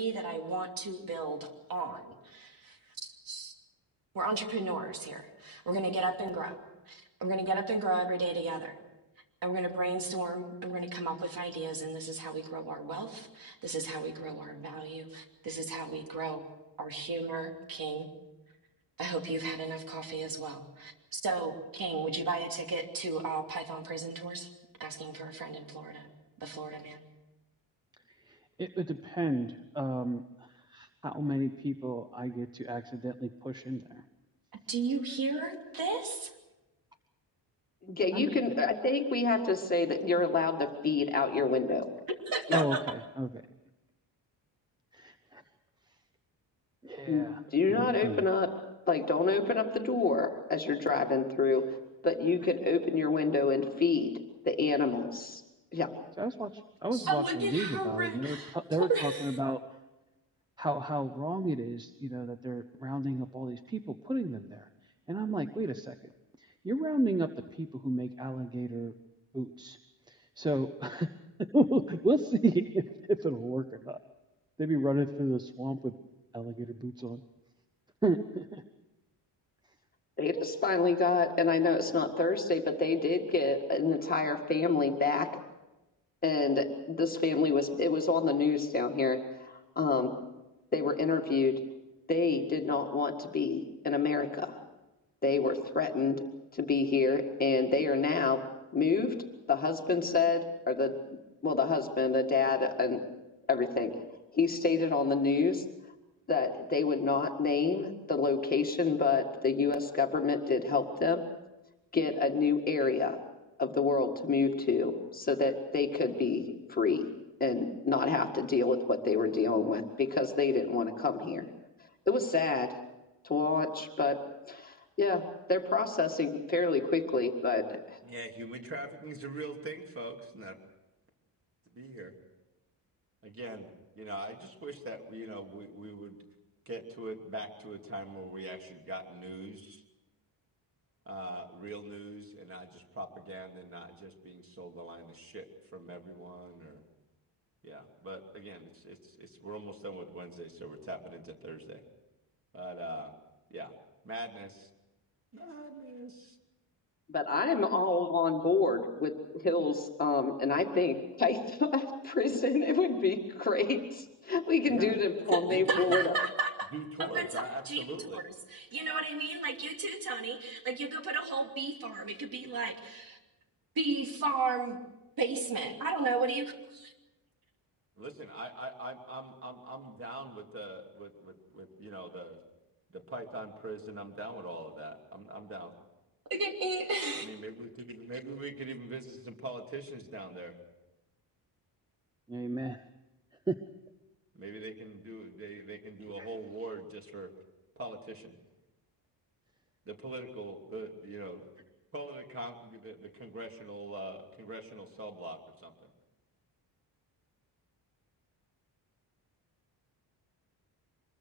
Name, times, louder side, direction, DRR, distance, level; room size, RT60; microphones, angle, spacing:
voice 1, 0.0-2.8 3.2-3.5 4.1-6.6 6.9-8.8 9.4-16.4 16.8-18.1 19.0-24.5 24.8-26.1 26.4-27.0 34.7-36.3 42.3-42.8 56.9-59.4 165.3-165.4 165.7-166.7 167.0-167.3 167.7-167.8 168.1-168.2 168.5-173.2 173.8-174.8 175.2-176.9 186.3-187.3, right 3 dB, 50° right, 4 dB, 3.0 m, -34 dB
voice 2, 28.3-30.2 30.7-34.0 38.1-38.4 42.5-43.3 44.9-45.4 46.8-47.4 47.7-48.2 56.2-59.6 60.6-64.7 65.1-65.9 66.4-68.9 69.3-69.8 70.1-71.1 71.5-72.8 73.2-74.0 74.6-75.9 76.3-77.2 78.0-78.6 192.3-192.8 193.5-193.6 196.2-196.3, right 1 dB, 10° right, 8 dB, 0.7 m, -32 dB
voice 3, 37.8-41.9 42.5-42.6 47.1-47.3 47.5-48.5 48.9-51.6 52.0-54.1 54.4-55.4 55.7-55.9 80.2-85.3 86.2-90.1 90.7-91.6 92.1-94.6 95.2-96.3 96.5-98.4 98.7-99.1 99.5-101.0 101.4-103.0 103.5-103.9 104.3-105.6 106.3-111.2 111.9-113.2 113.6-117.1 117.4-121.5 122.1-122.7 123.2-124.2 124.5-125.2 125.5-128.0 157.1-159.1 159.4-166.1, left 4 dB, 20° left, 3 dB, 1.8 m, -28 dB
voice 4, 128.0-130.5 131.7-132.1 133.2-136.2 136.7-139.8 141.1-145.5 145.7-146.8 147.6-151.8 152.5-153.1 153.5-153.7 154.0-154.7 155.3-156.4 164.6-164.9 165.4-166.0 166.7-168.2 178.0-182.4 182.9-185.7 187.2-190.6 194.3-197.3 197.8-198.4 199.8-201.4 201.9-205.9, right 2 dB, 30° right, 4 dB, 3.0 m, -42 dB
25.5 x 21.5 x 6.4 m, 0.98 s
cardioid pair, 165°, 44 cm